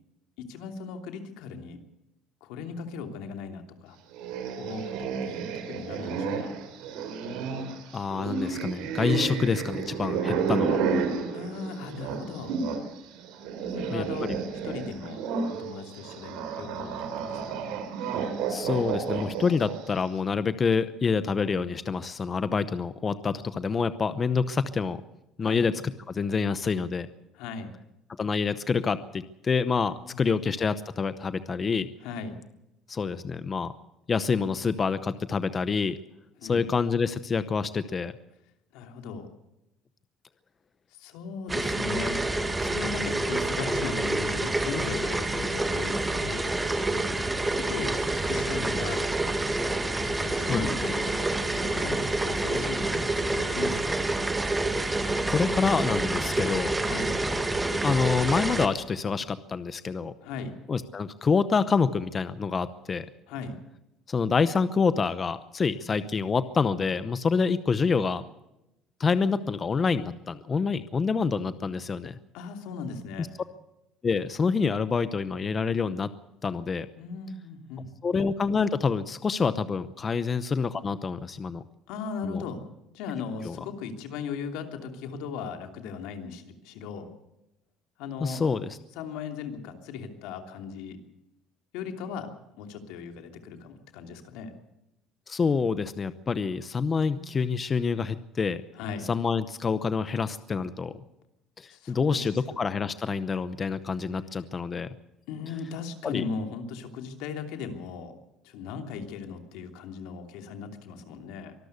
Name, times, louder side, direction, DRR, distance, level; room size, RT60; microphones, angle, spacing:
voice 1, 0.4-1.8 2.4-4.0 4.6-6.5 11.3-12.5 13.8-14.3 14.6-15.2 15.5-16.9 17.2-17.8 25.4-25.7 27.3-27.7 32.0-32.4 36.4-36.6 38.7-39.3 40.9-42.2 42.6-46.4 47.5-49.1 50.0-54.1 56.9-57.1 60.2-60.5 63.3-63.6 72.3-73.3 77.0-77.9 81.9-82.6 82.9-87.1 88.0-88.4 89.0-91.0 91.7-92.3 92.6-94.5 97.1-97.5 98.8-99.1 101.7-102.3 105.3-108.1 108.4-111.5, left 5 dB, 85° left, 6 dB, 2.9 m, -37 dB
sound 1, 4.1-12.9 13.2-20.0, right 5 dB, 80° right, 3.8 m, -31 dB
voice 2, 7.9-10.8 13.9-14.4 18.5-25.0 25.4-27.1 28.2-31.9 32.9-33.7 34.1-36.0 36.4-38.1 47.1-47.3 50.5-50.7 55.3-56.8 57.8-60.1 60.7-63.1 64.1-68.2 69.0-72.2 73.2-73.3 74.0-76.1 76.4-76.9 78.0-81.6 82.2-82.4 83.4-83.6 88.2-88.8 95.3-98.6 99.0-101.0 101.6-104.9 106.0-106.2, left 5 dB, 25° left, 13 dB, 0.8 m, -27 dB
sound 2, 41.5-58.7, right 2 dB, 10° right, 1.8 m, -28 dB
24.0 x 13.5 x 8.1 m, 0.88 s
cardioid pair, 140°, 0 cm